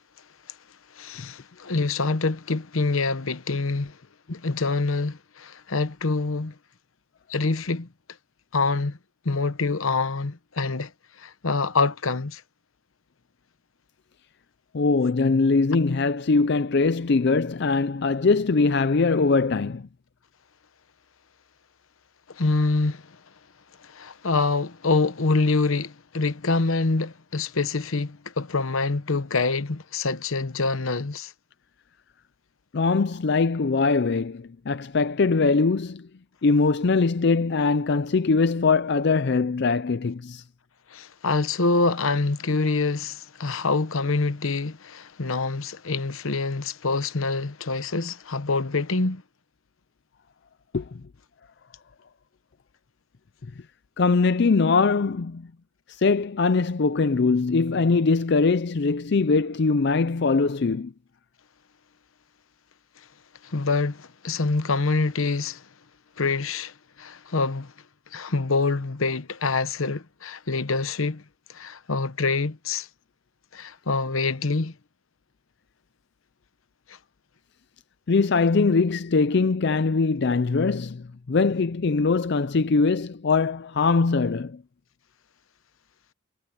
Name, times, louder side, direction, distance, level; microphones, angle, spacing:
voice 1, 0.9-4.0 4.3-6.5 7.3-7.9 8.5-9.0 9.2-10.9 11.2-12.4 22.3-23.0 23.8-31.3 40.9-49.2 63.4-65.6 66.2-67.7 68.1-71.2 71.5-72.9 73.5-74.7, left 3 dB, 75° left, 1.0 m, -26 dB
voice 2, 14.7-19.9 32.7-36.1 36.4-40.4 50.7-51.0 54.0-55.5 55.9-60.9 78.1-84.6, left 4 dB, 50° left, 0.5 m, -22 dB
head